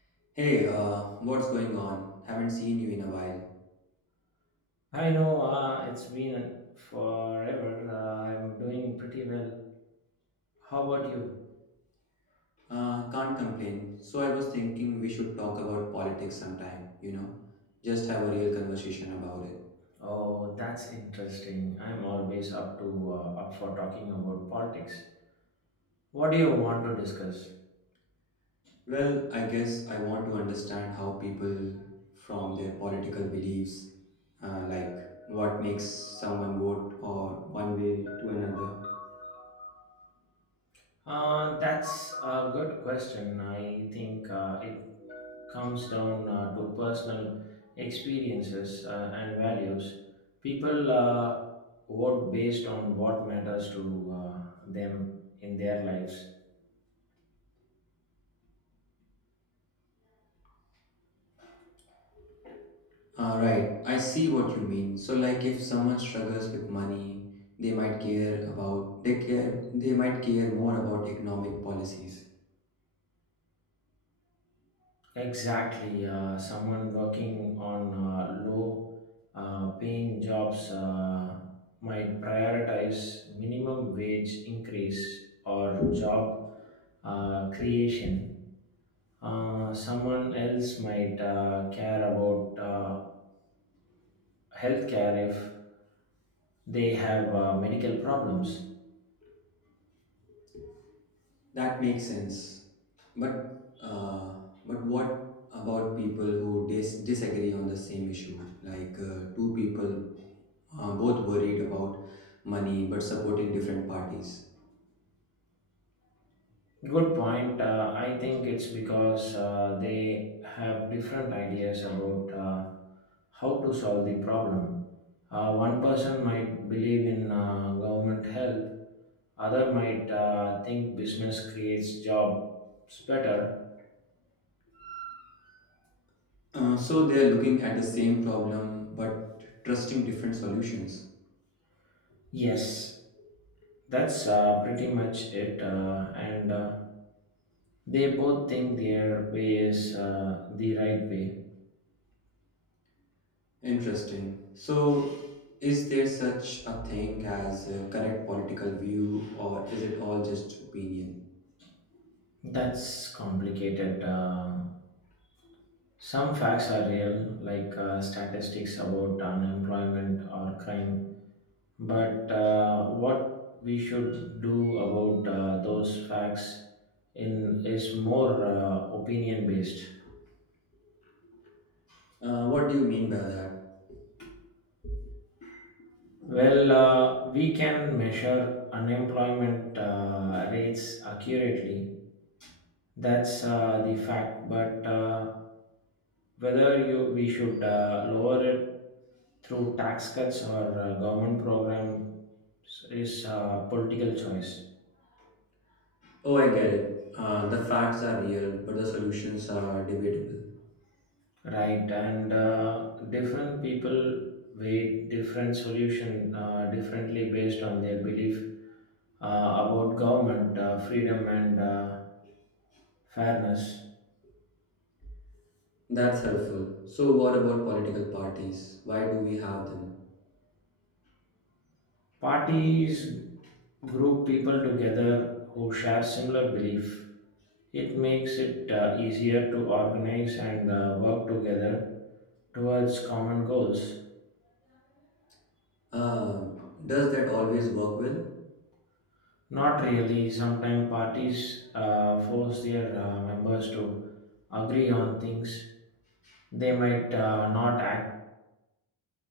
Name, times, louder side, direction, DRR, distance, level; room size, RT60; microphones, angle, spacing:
voice 1, 0.4-3.4 12.7-17.3 17.8-19.5 28.9-31.8 32.2-33.8 34.4-40.1 41.2-41.5 41.8-42.5 45.0-46.2 61.4-61.5 62.1-62.6 63.1-67.1 67.6-72.2 85.8-86.0 87.6-87.7 99.2-99.3 100.5-100.6 101.5-102.6 103.1-103.4 103.8-104.4 104.6-105.1 105.5-110.0 110.7-114.4 121.8-122.0 136.5-141.0 143.2-143.3 153.6-155.3 155.6-160.4 160.7-161.1 180.1-180.2 182.2-183.5 184.8-184.9 185.4-185.6 206.0-210.4 225.9-229.9 245.9-248.3 256.2-256.4, left 2 dB, 15° left, -4 dB, 0.9 m, -30 dB
voice 2, 4.9-6.5 6.8-9.5 10.6-11.3 20.0-25.0 26.1-27.5 41.1-44.8 45.5-47.4 47.8-49.9 50.4-51.4 51.9-55.1 55.4-56.2 75.2-78.8 79.3-81.4 81.8-85.2 85.4-86.2 86.6-86.7 87.0-88.3 89.2-93.0 94.5-95.5 96.7-98.6 103.8-103.9 116.8-122.6 123.3-124.7 125.3-128.6 129.4-132.3 132.9-133.6 134.8-135.5 142.3-142.9 143.9-146.8 147.9-151.3 161.6-161.7 162.4-164.6 166.0-171.0 171.8-173.2 173.6-176.6 177.1-179.9 181.9-182.0 184.2-184.3 186.2-191.8 192.4-192.5 193.0-195.3 196.4-198.6 199.4-202.1 202.7-204.6 211.4-214.2 214.5-218.4 219.2-222.0 223.1-223.8 232.2-233.2 233.8-237.0 237.7-241.8 242.5-243.9 249.5-254.0 254.5-255.6 256.5-258.0, left 1 dB, 40° left, -5 dB, 0.6 m, -29 dB
4.2 x 2.2 x 2.3 m, 0.96 s
wide cardioid pair, 135°, 47 cm